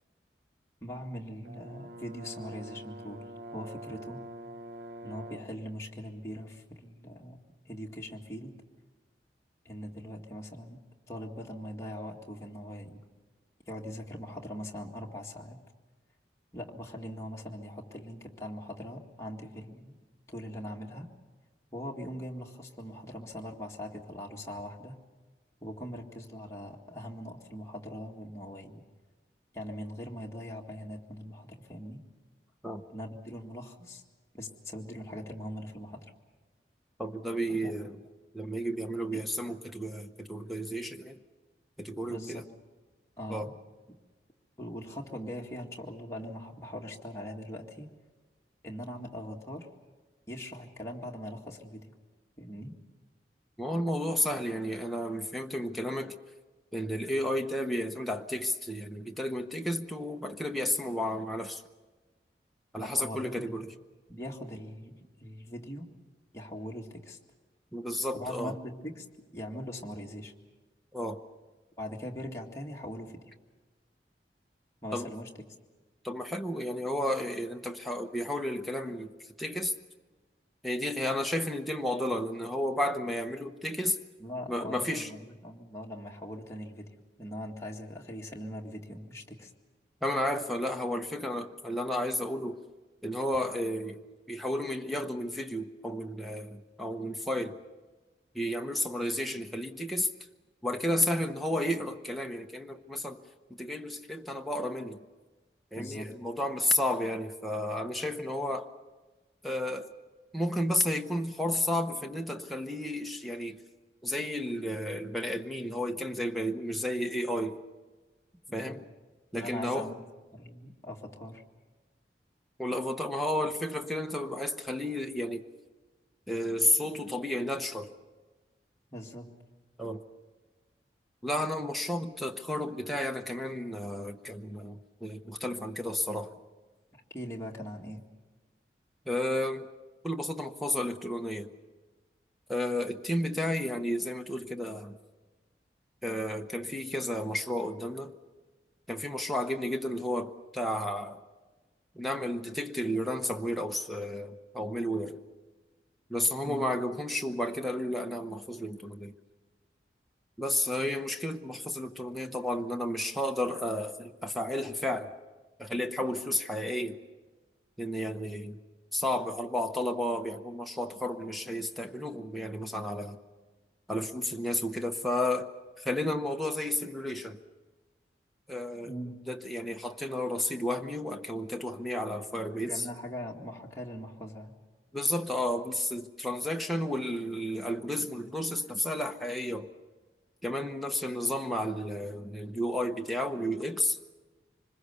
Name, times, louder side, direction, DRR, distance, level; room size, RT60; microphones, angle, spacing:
voice 1, 0.8-3.2 3.5-4.2 5.0-7.4 7.7-8.5 9.7-10.8 11.1-13.0 13.7-15.6 16.5-20.0 20.3-21.1 21.7-25.0 25.6-28.8 29.5-32.0 32.9-34.0 34.3-36.1 37.5-37.9 39.1-39.2 42.1-42.4 43.2-43.5 44.6-47.9 48.6-49.7 50.3-51.9 52.4-52.7 62.8-63.7 64.1-65.9 66.3-67.2 68.1-69.1 69.3-70.3 71.8-73.3 74.8-75.3 84.2-89.5 105.8-106.1 118.5-118.7 119.3-121.4 128.9-129.3 136.9-138.0 156.4-156.6 178.8-179.2 182.7-184.5, equal, 15° left, -2 dB, 2.0 m, -41 dB
Brass instrument, 1.4-5.6, right 1 dB, 80° right, 0.9 m, -45 dB
voice 2, 37.0-38.0 38.3-41.2 41.8-42.4 43.3-43.5 53.6-56.2 56.7-61.6 62.7-63.7 67.7-68.5 70.9-71.2 74.9-75.1 76.0-79.1 79.4-79.7 80.6-84.0 84.5-85.1 90.0-92.6 93.0-94.0 94.3-97.6 98.3-100.1 100.6-103.2 103.6-105.0 105.7-108.7 109.4-109.9 110.3-113.6 114.0-117.6 118.5-118.8 119.3-119.9 122.6-125.4 126.3-127.9 129.8-130.0 131.2-136.4 139.1-139.7 140.0-141.5 142.5-145.0 146.0-148.1 148.9-151.2 152.0-155.2 156.1-159.1 160.4-165.1 165.6-167.0 167.8-168.6 168.9-173.2 173.9-175.5 175.8-177.4 178.5-178.9 179.3-182.8 184.9-189.7 190.4-194.0, left 1 dB, ahead, 2 dB, 0.8 m, -32 dB
25.5 x 21.0 x 6.9 m, 1.3 s
head